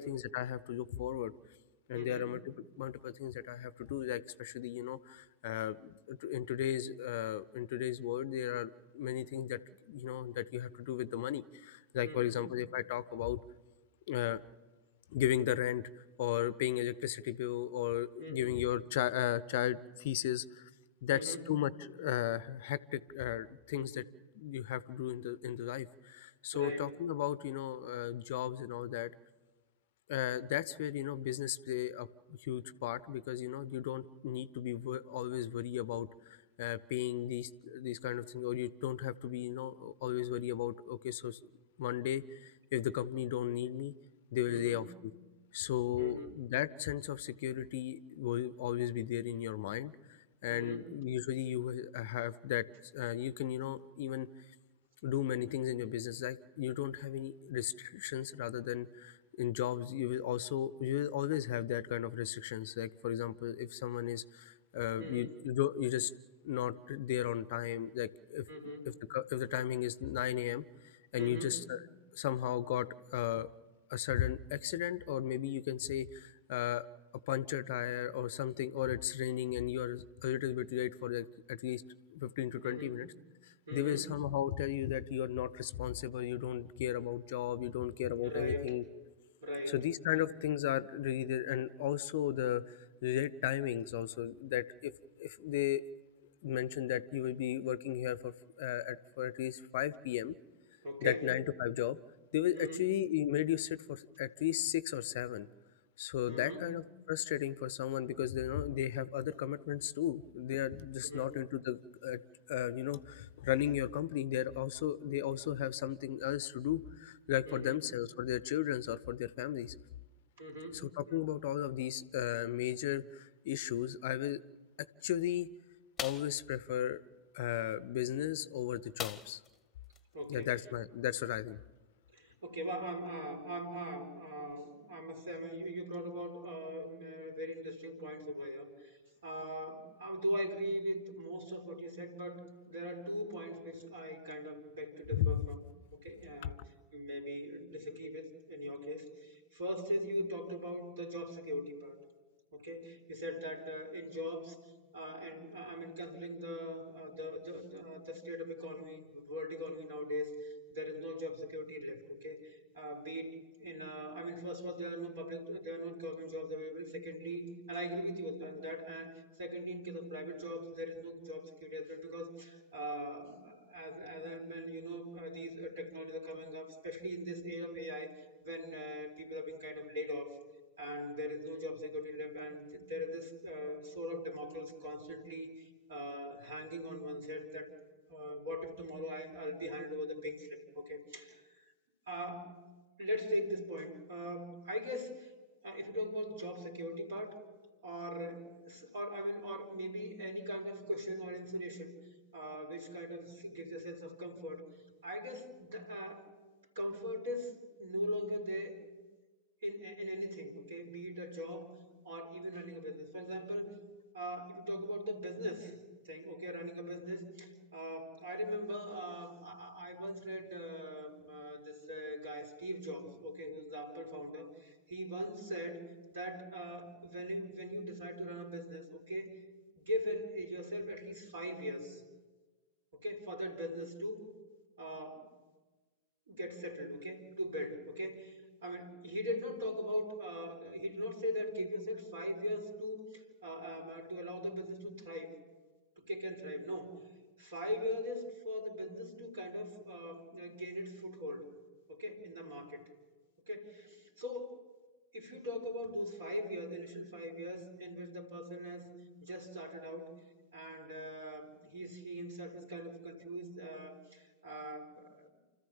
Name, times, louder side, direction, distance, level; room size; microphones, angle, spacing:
voice 1, 0.0-1.3 1.9-9.6 9.9-13.4 14.1-14.4 15.1-20.7 21.0-24.0 24.4-29.1 30.1-41.4 41.8-43.9 44.3-44.9 45.5-49.9 50.4-52.7 52.9-54.3 55.0-66.1 66.4-68.4 68.9-70.6 71.1-71.8 72.1-73.5 73.9-76.9 77.3-81.8 82.1-83.1 83.7-88.8 89.7-94.9 95.2-95.8 96.4-100.4 101.0-102.0 102.3-105.5 106.0-106.8 107.1-112.2 112.5-119.7 120.7-124.4 125.0-125.5 126.0-127.0 127.3-129.4 130.3-131.6 145.1-145.5 146.4-146.5, left 12 dB, 55° left, 0.6 m, -35 dB
voice 2, 1.9-2.4 12.0-12.5 18.2-18.5 21.1-21.6 23.8-23.9 26.5-26.9 44.5-45.0 45.9-46.3 50.5-51.0 65.0-65.3 68.5-68.8 71.2-71.6 82.6-83.1 83.7-84.1 88.2-88.8 89.4-89.8 90.1-90.2 100.8-101.3 102.5-103.0 106.3-106.8 111.0-111.3 117.4-117.8 120.4-121.3 130.1-130.5 132.1-139.0 139.2-152.0 152.5-154.6 154.9-178.1 178.4-180.4 180.8-187.7 188.1-191.4 192.1-192.5 193.0-195.3 195.6-197.4 197.8-201.9 202.3-204.6 205.0-206.3 206.8-208.7 209.6-211.7 212.0-213.8 214.1-215.7 216.0-225.8 226.1-229.3 229.7-232.0 232.9-234.3 234.8-235.3 236.3-245.3 246.0-246.9 247.4-251.5 251.9-252.8 253.4-254.6 255.1-258.9 259.2-260.1 260.5-265.3, equal, 65° right, 4.0 m, -41 dB
sound 1, 126.0-126.4 129.0-129.6 129.9-130.0 130.4-130.6, left 8 dB, 25° left, 0.9 m, -40 dB
29.5 x 14.0 x 7.1 m
figure-of-eight pair, 90°, 0 cm